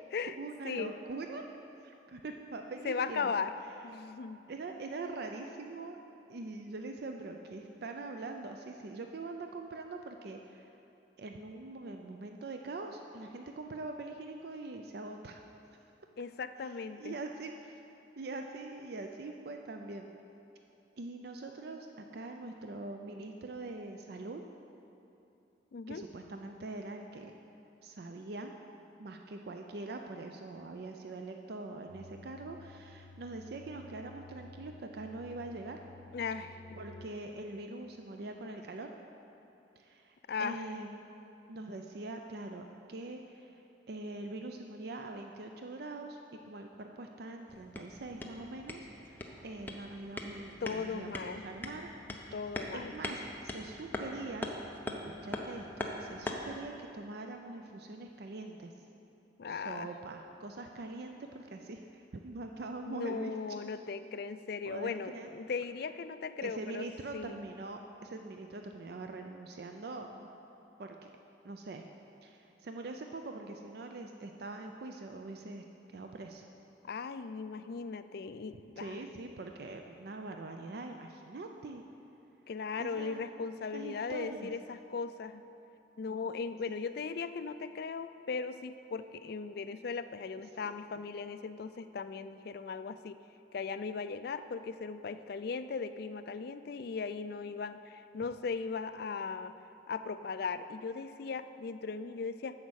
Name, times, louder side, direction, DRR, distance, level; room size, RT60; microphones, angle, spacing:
voice 1, 0.4-1.4 1.8-3.3 4.5-6.0 6.3-10.7 11.2-15.4 16.6-17.8 18.2-20.1 21.0-24.4 25.9-27.3 27.8-28.5 29.0-35.8 36.8-38.9 39.8-41.0 41.5-46.2 46.4-51.9 52.7-54.5 55.0-58.7 59.5-63.3 64.6-65.3 66.4-70.3 70.8-71.1 71.4-71.8 72.2-75.6 75.9-76.4 78.8-81.8 82.8-83.3 83.7-84.5 90.6-90.7, right 2 dB, 55° right, 4 dB, 0.4 m, -43 dB
voice 2, 2.8-3.5 3.8-4.4 16.2-17.2 25.7-26.1 36.1-36.6 40.3-40.6 50.6-51.4 52.3-52.9 59.4-59.9 62.9-66.9 67.1-67.4 76.8-79.0 82.5-85.4 86.0-93.2 93.5-99.6 99.9-102.6, left 5 dB, 55° left, 11 dB, 0.4 m, -38 dB
sound 1, 31.9-37.1, left 3 dB, 85° left, 0.8 m, -53 dB
Bottle and tree, 47.5-56.6, left 1 dB, 10° left, 0.7 m, -42 dB
9.4 x 7.2 x 6.4 m, 2.9 s
head